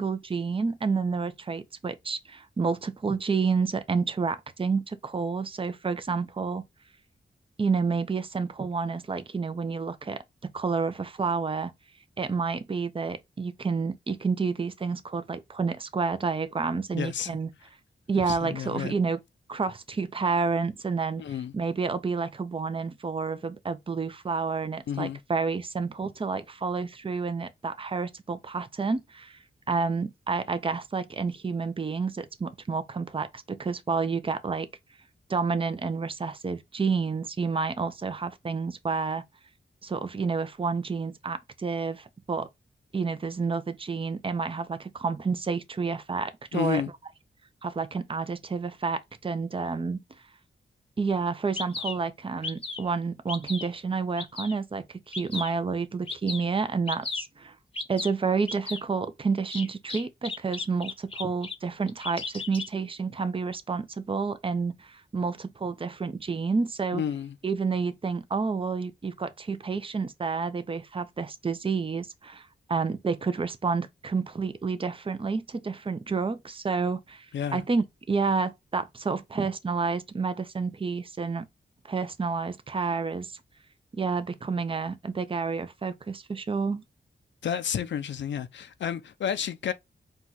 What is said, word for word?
gene, and then there are traits which multiple genes are interacting to cause. So for example, you know, maybe a simple one is like, you know, when you look at the color of a flower, it might be that you can you can do these things called like Punnett square diagrams, and yes. you can yeah like sort of yeah. you know cross two parents, and then mm. maybe it'll be like a one in four of a, a blue flower, and it's mm-hmm. like very simple to like follow through in it, that heritable pattern. um I, I guess like in human beings it's much more complex, because while you get like dominant and recessive genes, you might also have things where sort of, you know, if one gene's active but, you know, there's another gene, it might have like a compensatory effect, or mm. it might have like an additive effect. And um yeah, for example, like um one one condition I work on is like acute myeloid leukemia, and that's it's a very difficult condition to treat because multiple different types of mutation can be responsible in multiple different genes. So mm. even though you think, oh well, you, you've got two patients there, they both have this disease, um they could respond completely differently to different drugs. So yeah. I think yeah that sort of personalized medicine piece and personalized care is yeah becoming a, a big area of focus for sure. That's super interesting. Yeah um well actually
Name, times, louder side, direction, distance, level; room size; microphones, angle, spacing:
voice 1, 0.0-6.6 7.6-10.2 10.5-11.7 12.2-17.5 18.1-19.2 19.5-21.2 21.5-29.4 29.7-34.7 35.3-39.2 39.8-42.5 42.9-46.8 47.6-50.0 51.0-57.5 57.9-67.0 67.4-77.3 77.5-81.5 81.9-83.3 83.9-86.8, right 4 dB, 30° right, 0.6 m, -29 dB
voice 2, 16.9-17.3 18.3-19.0 21.2-21.5 24.9-25.2 46.5-46.9 66.9-67.4 77.3-77.6 87.4-89.7, left 8 dB, 85° left, 0.4 m, -31 dB
Bird vocalization bird call bird song, 51.1-51.2 51.6-52.0 52.4-52.9 53.3-53.7 54.2-54.6 55.1-55.6 56.1-56.4 56.9-57.3 57.7-58.1 58.5-58.8 59.5-61.6 61.9-62.7, left 3 dB, 30° left, 0.8 m, -35 dB
4.5 x 2.3 x 3.9 m
cardioid pair, 75°, 18 cm